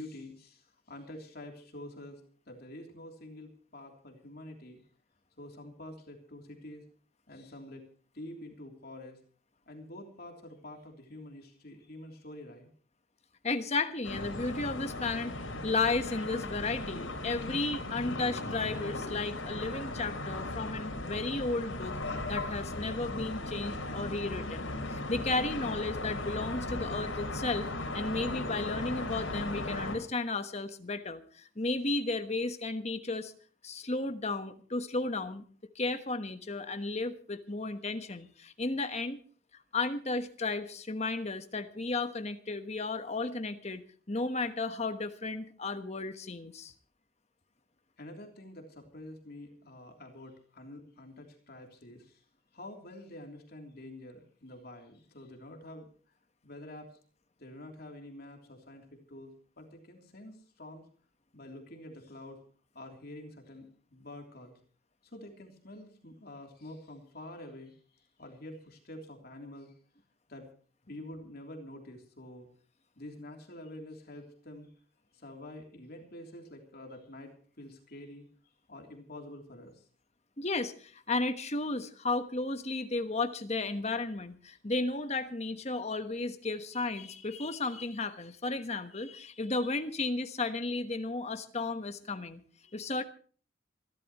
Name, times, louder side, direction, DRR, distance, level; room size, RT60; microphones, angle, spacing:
voice 1, 0.0-2.2 2.5-4.8 5.4-6.8 7.3-7.8 8.1-9.2 9.7-12.7 48.0-52.2 52.5-55.9 56.4-56.9 57.4-60.9 61.3-62.4 62.7-64.6 65.0-69.7 70.3-70.5 70.9-72.5 73.0-74.7 75.1-77.3 77.6-78.3 78.7-79.8, left 1 dB, 50° left, 3 dB, 3.2 m, -47 dB
voice 2, 13.4-15.3 15.6-33.3 33.6-35.4 35.7-39.2 39.7-43.8 44.1-46.7 80.4-92.4 92.7-93.0, left 3 dB, 30° left, 9 dB, 1.2 m, -34 dB
sound 1, 14.0-30.0, left 2 dB, 75° left, 4.2 m, -37 dB
27.0 x 12.5 x 3.1 m, 0.43 s
head